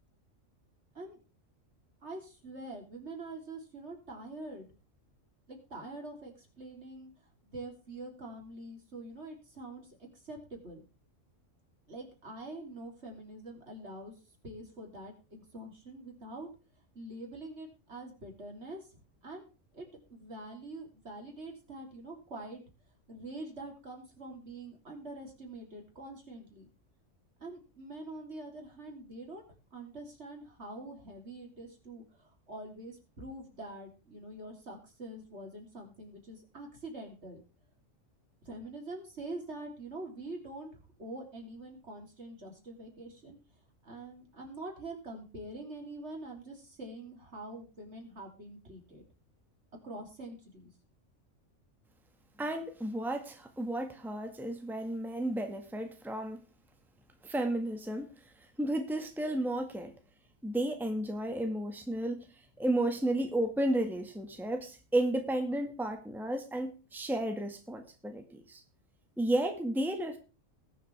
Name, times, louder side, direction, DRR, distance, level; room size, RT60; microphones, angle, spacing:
voice 1, 2.0-4.7 5.5-7.1 7.4-10.0 10.2-10.8 11.9-14.1 14.4-16.5 17.0-18.9 19.2-19.5 19.7-22.6 23.1-26.7 27.4-37.4 38.5-43.4 43.8-49.0 49.8-50.7, right 2 dB, 60° right, 2 dB, 3.7 m, -45 dB
voice 2, 52.4-56.4 57.2-58.1 58.6-59.9 60.4-62.3 62.6-68.6 69.2-70.2, right 1 dB, ahead, 4 dB, 1.7 m, -33 dB
20.5 x 7.3 x 3.4 m, 0.32 s
omnidirectional pair, 1.3 m